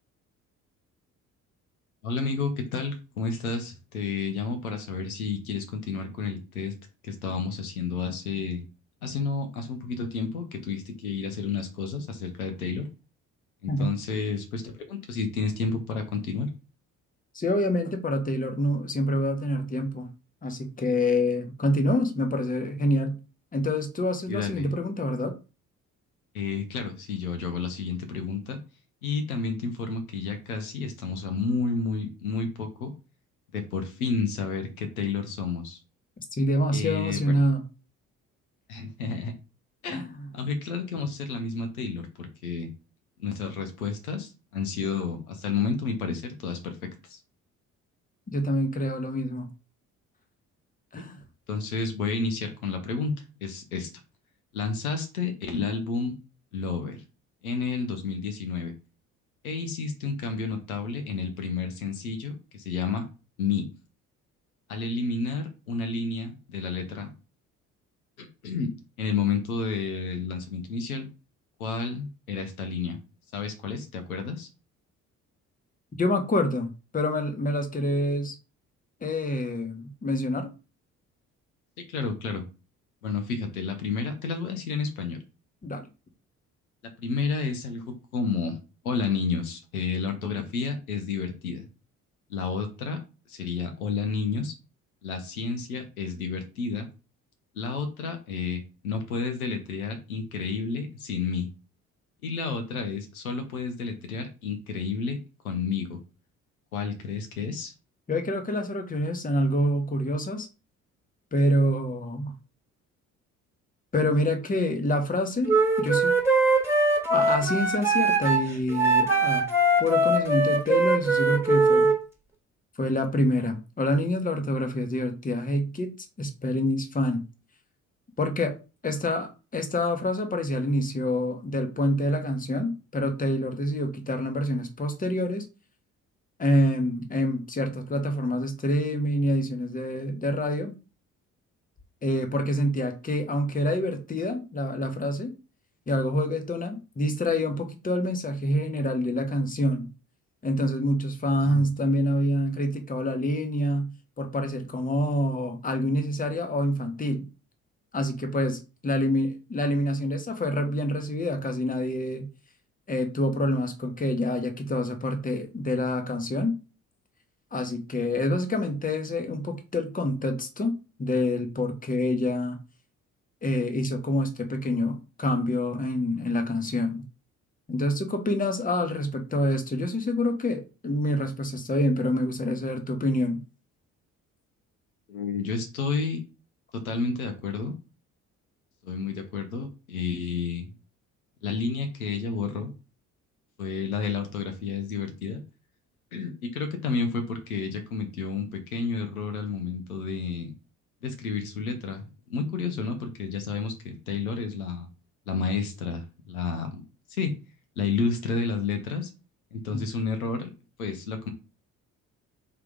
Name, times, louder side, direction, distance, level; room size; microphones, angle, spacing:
voice 1, 2.0-6.7 7.0-8.6 9.0-12.9 13.6-16.5 24.3-24.7 26.3-28.6 29.0-32.9 33.5-35.8 36.7-37.4 38.7-39.3 39.8-42.7 43.2-47.2 51.0-51.1 51.5-53.1 53.4-53.9 54.5-56.1 56.5-57.0 57.4-58.7 59.4-63.1 63.4-63.7 64.7-67.1 68.2-68.7 69.0-71.1 71.6-73.0 73.3-74.5 81.9-82.4 83.0-85.2 87.0-88.6 88.8-91.6 92.3-93.0 93.3-94.5 95.0-96.9 97.5-101.5 102.2-105.2 105.4-106.0 106.7-107.7 151.4-151.6 185.1-186.2 186.8-187.7 188.8-190.7 191.4-192.7 193.6-195.4 196.1-200.5 201.0-202.0 202.3-204.9 205.3-206.8 207.1-207.3 207.8-209.1 209.5-210.5 210.8-211.3, left 5 dB, 85° left, 0.7 m, -31 dB
voice 2, 17.3-20.1 20.4-23.2 23.5-25.3 36.2-37.6 39.9-40.3 48.3-49.5 50.9-51.2 76.0-78.3 79.0-80.5 85.6-85.9 108.1-110.5 111.3-112.3 113.9-116.1 117.1-119.4 119.8-121.9 122.8-125.9 126.2-127.2 128.2-128.6 128.8-135.4 136.4-140.7 142.0-145.3 145.9-149.9 150.4-157.3 157.9-162.3 162.9-166.6 167.5-172.6 173.4-177.1 177.7-183.4, left 1 dB, 20° left, 1.0 m, -27 dB
Wind instrument woodwind instrument, 115.5-122.0, right 2 dB, 5° right, 1.7 m, -22 dB
3.8 x 2.8 x 3.6 m
figure-of-eight pair, 50°, 42 cm